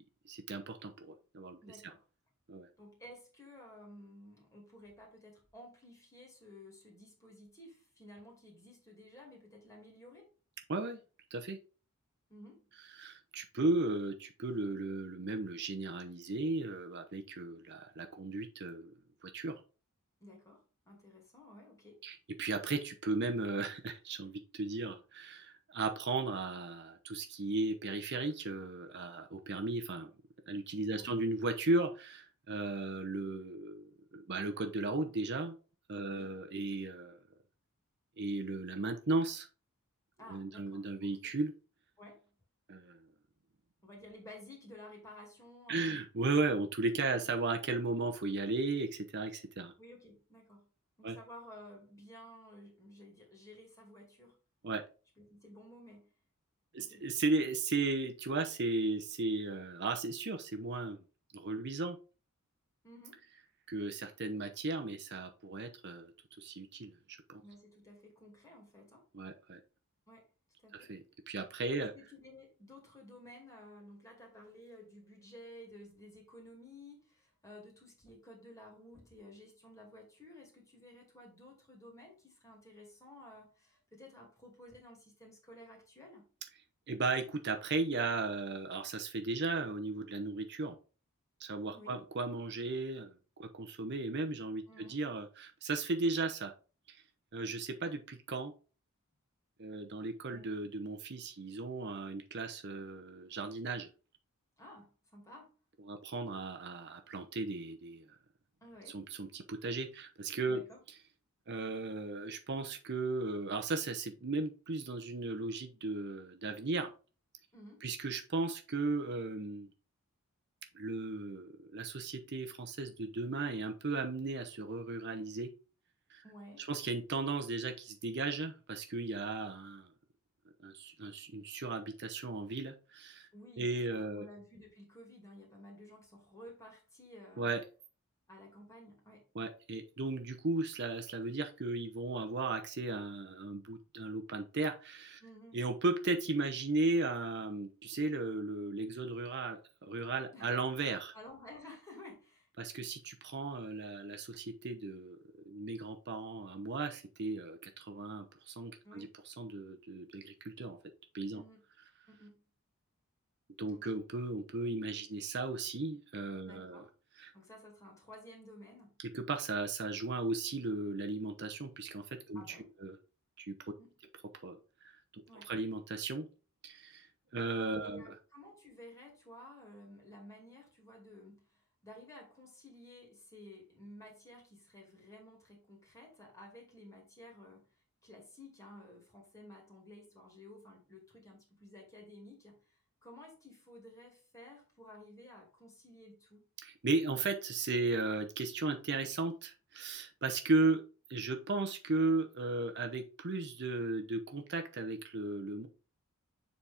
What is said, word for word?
C'était important pour eux d'avoir le D'accord. dessert. Ouais, ouais. Donc est-ce que, hem, on pourrait pas peut-être amplifier ce ce dispositif finalement qui existe déjà, mais peut-être l'améliorer? Ouais, ouais, tout à fait. Mmh mh. Tu peux, heu, tu peux le le le même le généraliser, heu, avec, heu, la la conduite, heu, voiture. D'accord, intéressant, ouais, OK. Et puis après tu peux même, heu, j'ai envie de te dire, apprendre à tout ce qui est périphérique, heu, à au permis, enfin, à l'utilisation d'une voiture, heu, le bah, le code de la route déjà, Oui. heu et heu et le la maintenance, heu, Ah d'un d'accord, d'un OK. véhicule. Ouais. Heu On va dire les basiques de la réparation, heu Ouais, ouais, en tous les cas, savoir à quel moment faut y aller et cetera et cetera. Oui, OK, d'accord. Donc Ouais. savoir, heu, bien, heu, j j'allais dire gérer sa voiture. Ouais. Je sais pas si c'est le bon mot, mais OK. C'est c'est c'est tu vois, c'est c'est, heu, alors c'est sûr, c'est moins reluisant Mmh mh. que certaines matières, mais ça pourrait être, heu, tout aussi utile, je Bah, pense. c'est tout à fait concret en fait, hein. Ouais, ouais, Ouais, tout à tout à fait. fait et puis après, Est-ce heu que tu verrais d'autres domaines, heu, donc là tu as parlé, heu, du budget, de s des économies, heu, de tout ce qui est code de la route et heu, gestion de la voiture. Est-ce que tu verrais toi d'autres domaines qui seraient intéressants, heu, peut-être à proposer dans le système scolaire actuel? Et bah, écoute, après il y a, heu, alors ça se fait déjà au niveau de la nourriture, savoir Oui. quoi quoi manger, heu, quoi consommer et même j'ai envie de te Mmh mh. dire, heu, ça se fait déjà ça. Heu, je sais pas depuis quand, heu, dans l'école Oui. de de mon fils, ils ont, heu, une classe, heu, jardinage Ah! Sympa. pour apprendre à à à planter des des, heu, Ouais. son son petit potager. Parce que, D'accord. heu, je pense que, heu, alors ça, ça c'est même plus dans une logique de d'avenir, Mmh mh. puisque je pense que, hem, le la société française de demain est un peu amenée à se re-ruraliser. Je Ouais. pense qu'il y a une tendance déjà qui se dégage parce qu'il y a un un su un su une surhabitation en ville Oui, et surtout qu'on heu l'a vu depuis le covid, hein, il y a pas mal de gens qui sont repartis, heu, ouais, à la campagne. Ouais. ouais et donc du coup, cela cela veut dire qu'ils vont avoir accès à un un bout un lopin de terre Mmh et mh. on peut peut-être imaginer, hem, tu sais, le le l'exode rural rural à l'envers. À l'envers, ouais. Parce que si tu prends, heu, la la société de mes grands-parents à moi, c'était, heu, quatre-vingts pour cent, quatre-vingt-dix Oui. pour cent de de d'agriculteurs, en fait, de paysans. Mmh mh. Mmh mh. Donc heu, on OK. peut on peut imaginer ça aussi, heu, D'accord. Donc ça, ça sera un troisième domaine. quelque part ça ça joint aussi le l'alimentation puisqu'en fait comme Ah tu, ouais. heu, tu produis Mmh. tes propres ton propre Ouais. alimentation, Et heu, heu, comment tu verrais, toi, hem, la manière, tu vois, de d'arriver à concilier ces matières qui seraient vraiment très concrètes avec les matières, heu, classiques, hein, heu, français, maths, anglais, histoire géo, enfin le truc un petit peu plus académique. Comment est-ce qu'il faudrait faire pour arriver à concilier le tout? mais en fait c'est, heu, une question intéressante parce que je pense que, heu, avec plus de de contact avec le le monde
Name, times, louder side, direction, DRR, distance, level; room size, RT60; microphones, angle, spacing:
voice 1, 0.2-1.6 2.5-2.7 10.7-11.0 11.3-11.6 13.0-18.9 19.2-19.6 22.0-30.1 30.5-35.5 35.9-37.2 38.2-39.5 40.3-41.5 42.7-43.0 45.7-49.7 51.0-51.2 54.6-54.8 56.7-61.0 61.3-62.0 63.7-66.1 66.4-67.4 69.1-69.6 70.7-71.9 86.9-90.8 91.4-96.5 96.9-97.0 97.3-98.5 99.6-103.9 105.9-108.2 108.9-110.6 111.5-116.9 117.8-119.7 120.7-125.5 126.1-126.2 126.6-129.9 130.6-133.3 133.6-134.2 137.4-137.6 139.3-145.2 145.5-151.1 152.6-155.2 155.4-160.8 161.1-161.4 163.6-166.8 167.2-167.3 169.1-172.9 173.4-173.5 174.4-175.0 175.3-176.3 176.6-177.1 177.3-178.1 196.6-200.8 201.1-205.7, right 3 dB, 50° right, 6 dB, 0.8 m, -36 dB
voice 2, 1.6-2.0 2.8-10.3 12.3-12.7 20.2-22.0 30.9-31.2 36.1-36.4 40.2-41.3 42.0-42.3 43.8-46.0 47.1-47.3 49.8-50.7 51.0-54.4 55.2-56.1 56.8-57.1 62.8-63.3 67.4-69.1 70.1-70.3 70.6-70.9 71.8-86.3 91.7-92.0 94.7-95.0 100.3-100.5 104.6-105.5 108.6-109.0 110.5-110.8 117.5-117.9 126.2-126.7 133.3-137.5 138.3-139.2 145.2-145.6 150.3-150.5 151.1-152.5 158.8-159.1 161.3-161.6 162.1-162.4 163.7-164.0 166.4-166.9 167.3-169.0 172.3-172.8 173.8-173.9 175.3-175.5 177.8-187.7 188.0-196.4, left 1 dB, 15° left, 0 dB, 2.5 m, -54 dB
7.3 x 4.2 x 3.5 m, 0.34 s
head